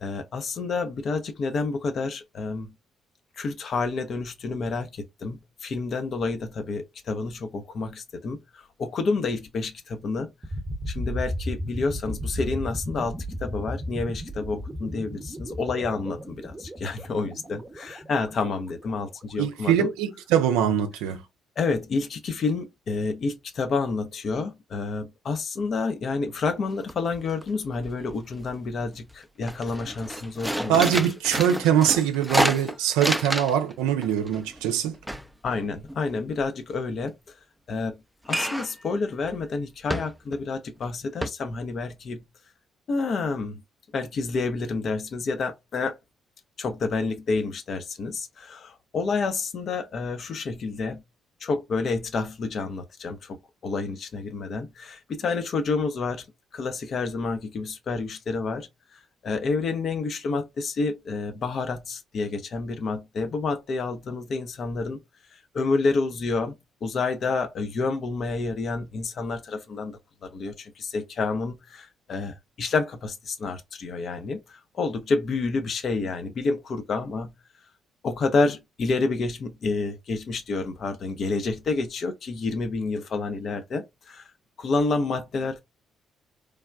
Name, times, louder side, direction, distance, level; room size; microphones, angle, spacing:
voice 1, 0.0-2.7 3.4-8.4 8.8-10.3 10.9-19.9 21.6-31.1 35.4-37.1 37.7-38.0 38.3-42.2 42.9-43.6 43.9-46.0 46.6-51.0 51.4-53.4 53.6-56.3 56.5-58.7 59.2-65.0 65.5-66.5 66.8-77.3 78.0-84.2 84.6-85.6, left 4 dB, 55° left, 0.5 m, -29 dB
sound 1, 10.4-19.3, equal, 25° right, 0.8 m, -35 dB
voice 2, 19.4-21.2 30.7-35.0, right 9 dB, 80° right, 0.4 m, -23 dB
sound 2, 26.5-26.6 26.9-27.4 27.7-28.5 28.9-29.1 29.4-33.7 34.0-36.4 38.3-38.8 39.2-39.4 39.9-40.4 40.8-40.9 41.2-41.3, equal, 5° right, 0.4 m, -29 dB
3.3 x 2.2 x 2.4 m
hypercardioid pair, 45°, 0 cm